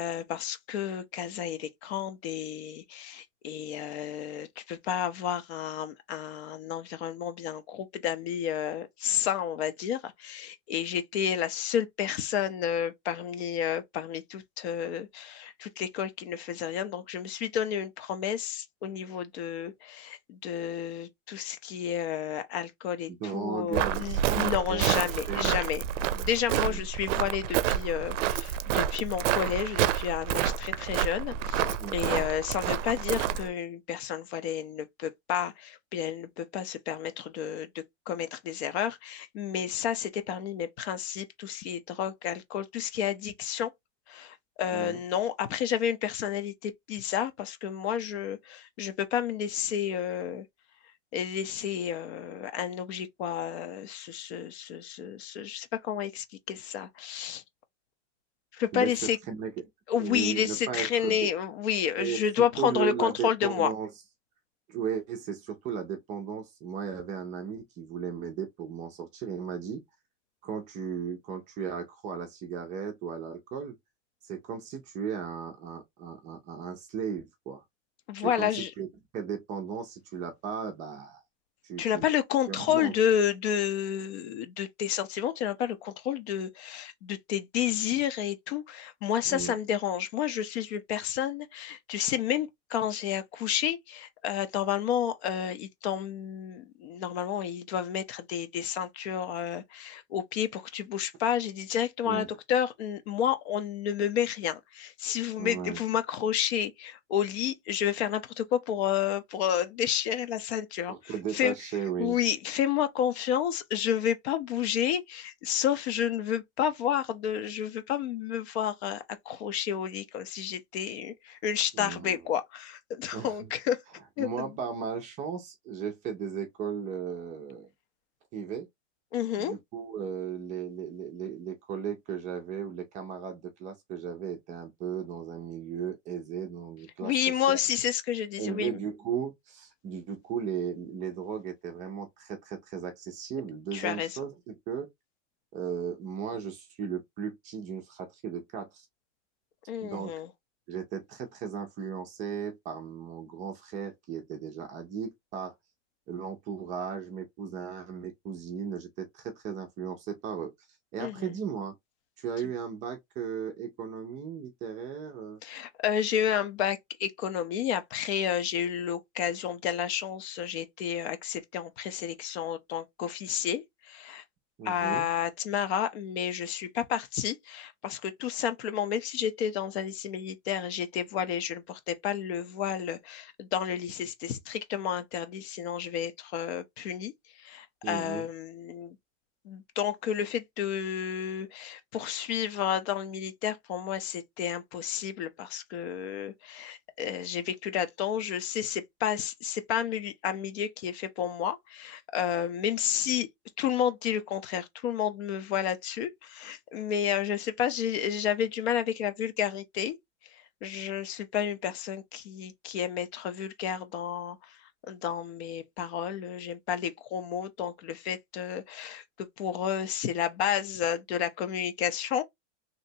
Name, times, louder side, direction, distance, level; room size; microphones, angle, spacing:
voice 1, 0.0-25.8 26.1-43.7 44.1-50.5 51.1-57.4 58.5-59.2 59.9-63.7 78.1-78.7 81.8-111.5 112.0-123.8 124.2-124.5 129.1-129.5 137.0-138.8 143.7-144.2 149.7-150.3 161.0-161.3 165.4-174.2 174.6-187.1 187.4-189.0 189.4-203.3 203.6-210.0 210.2-222.2, left 9 dB, 60° left, 0.7 m, -31 dB
voice 2, 23.2-25.5 26.7-26.8 31.8-32.2 44.7-45.0 58.7-59.5 60.0-61.3 62.0-63.9 64.7-69.8 70.4-73.8 74.2-77.6 78.2-78.9 79.1-81.2 81.6-82.0 82.5-82.9 89.3-89.5 102.1-102.3 105.4-105.8 110.9-112.2 121.7-122.2 123.1-123.4 124.2-127.7 128.3-128.7 129.4-137.1 137.5-137.6 138.4-144.9 145.5-148.9 149.8-150.1 150.7-155.5 156.1-160.5 160.9-161.7 162.2-165.4 174.6-175.1 187.8-188.3, right 7 dB, 20° right, 0.4 m, -36 dB
Walk footsteps, 23.7-33.5, right 10 dB, 85° right, 0.5 m, -29 dB
3.1 x 2.9 x 2.7 m
supercardioid pair, 155°, 36 cm